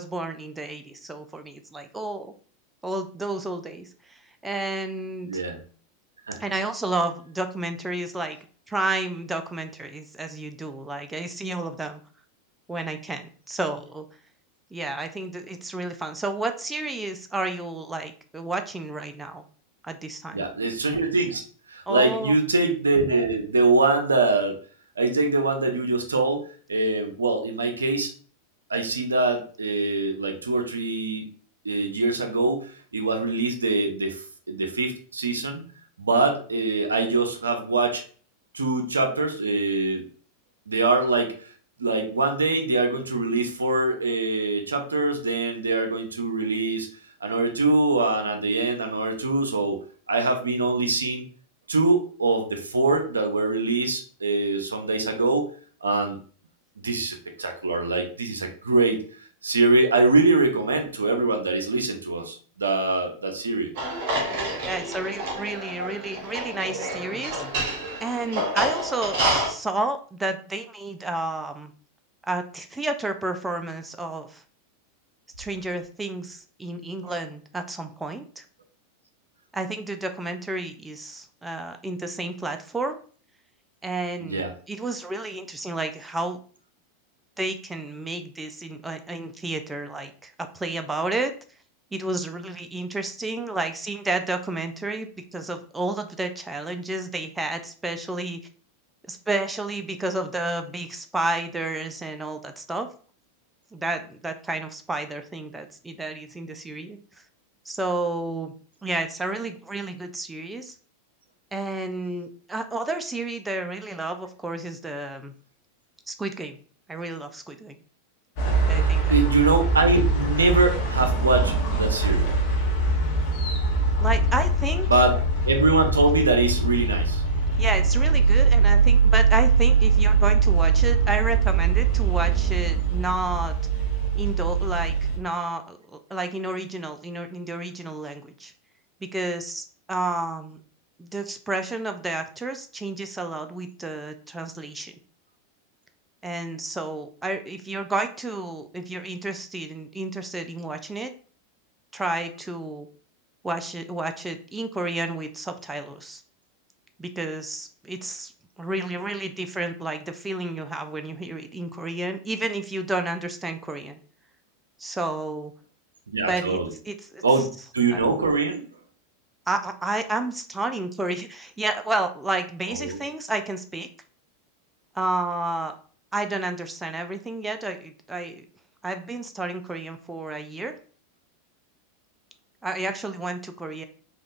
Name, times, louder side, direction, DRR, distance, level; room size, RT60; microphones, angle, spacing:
voice 1, 0.0-2.3 2.8-5.4 6.4-8.4 8.7-12.0 12.7-14.0 14.7-19.4 19.8-20.5 21.9-22.3 64.6-67.4 68.0-71.7 72.3-74.4 75.4-78.4 79.5-83.0 83.8-86.4 87.4-91.3 91.9-98.4 99.1-102.9 103.7-107.0 107.7-108.5 108.8-110.7 111.5-115.3 116.1-116.6 116.9-117.8 118.7-119.2 124.0-124.9 127.6-133.5 134.2-138.5 139.0-140.6 141.0-144.9 146.2-151.1 151.9-152.9 153.4-156.2 157.0-158.3 158.6-164.0 164.8-165.5 166.3-166.6 166.9-167.2 167.9-168.0 169.5-173.9 174.9-175.7 176.1-178.5 178.8-180.8 182.6-183.9, right 2 dB, 10° right, 6 dB, 0.4 m, -31 dB
voice 2, 5.2-5.6 6.3-6.4 20.3-21.4 21.7-24.6 25.0-28.1 28.7-31.3 31.6-35.7 36.0-38.0 38.5-40.0 40.7-41.3 41.8-46.9 47.2-49.8 50.1-51.3 51.7-55.5 55.8-56.2 56.8-59.0 59.4-63.7 84.2-84.5 118.8-122.3 124.9-125.2 125.4-127.2 166.1-166.7 167.2-168.6 172.8-173.0, right 3 dB, 90° right, 6 dB, 0.4 m, -23 dB
sound 1, 63.8-69.5, right 1 dB, 60° right, 0.8 m, -28 dB
sound 2, 118.4-135.2, right 4 dB, 55° left, 0.8 m, -21 dB
3.4 x 2.3 x 2.5 m, 0.42 s
hypercardioid pair, 95°, 0 cm